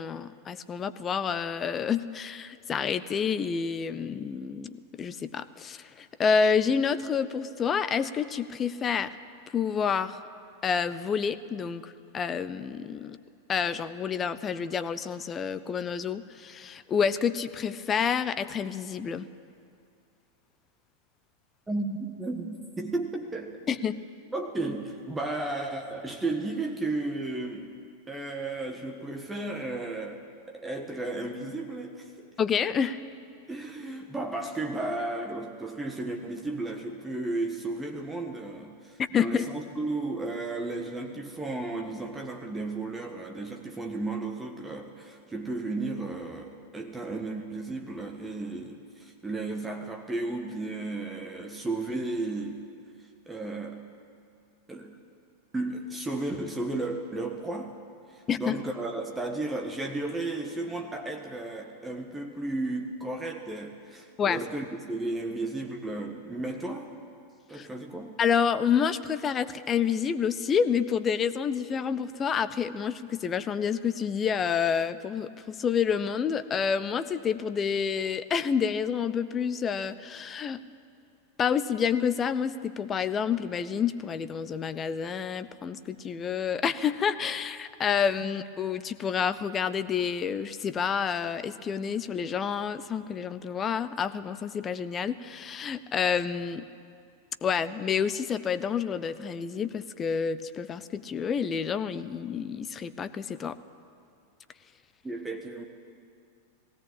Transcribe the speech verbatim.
est-ce qu'on va pouvoir euh, s'arrêter et hum, je sais pas. Euh, j'ai une autre pour toi. Est-ce que tu préfères pouvoir euh, voler, donc euh, euh, genre voler, dans, enfin je veux dire dans le sens euh, comme un oiseau, ou est-ce que tu préfères être invisible? Ok, bah, je te dirais que euh, je préfère euh, être invisible. Ok. Bah, parce que bah, lorsque je suis invisible, je peux sauver le monde, euh, dans le sens où euh, les gens qui font, disons par exemple des voleurs, euh, des gens qui font du mal aux autres, euh, je peux venir euh, étant un invisible et les attraper ou bien sauver, euh, sauver, sauver leur, leur proie. Donc, euh, c'est-à-dire, j'aiderais ce monde à être euh, un peu plus correct euh, Ouais. lorsque je serai invisible. Mais toi, tu as choisi quoi? Alors, moi, je préfère être invisible aussi, mais pour des raisons différentes pour toi. Après, moi, je trouve que c'est vachement bien ce que tu dis euh, pour, pour sauver le monde. Euh, moi, c'était pour des, des raisons un peu plus... euh, pas aussi bien que ça. Moi, c'était pour, par exemple, imagine, tu pourrais aller dans un magasin, prendre ce que tu veux. Euh, où tu pourras regarder des, je sais pas, euh, espionner sur les gens sans que les gens te voient. Après, bon, ça, c'est pas génial. Euh, ouais, mais aussi, ça peut être dangereux d'être invisible parce que tu peux faire ce que tu veux et les gens, ils, ils seraient pas que c'est toi. Effectivement.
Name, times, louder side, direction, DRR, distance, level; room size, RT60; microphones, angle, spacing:
voice 1, 0.0-9.2 9.5-10.2 10.6-13.2 13.5-19.3 23.7-24.0 32.4-33.0 39.0-39.5 58.3-58.6 64.2-64.5 67.5-67.7 68.2-80.6 81.4-96.6 97.4-103.6, left 7 dB, 25° left, 14 dB, 0.7 m, -28 dB
voice 2, 21.7-23.6 24.3-27.7 28.1-32.4 33.5-52.7 53.0-53.9 54.7-55.0 55.5-57.8 58.1-66.9 67.5-68.2 105.0-105.7, right 2 dB, 10° right, 3 dB, 1.5 m, -34 dB
18.5 x 17.0 x 8.7 m, 2.3 s
figure-of-eight pair, 90°, 0 cm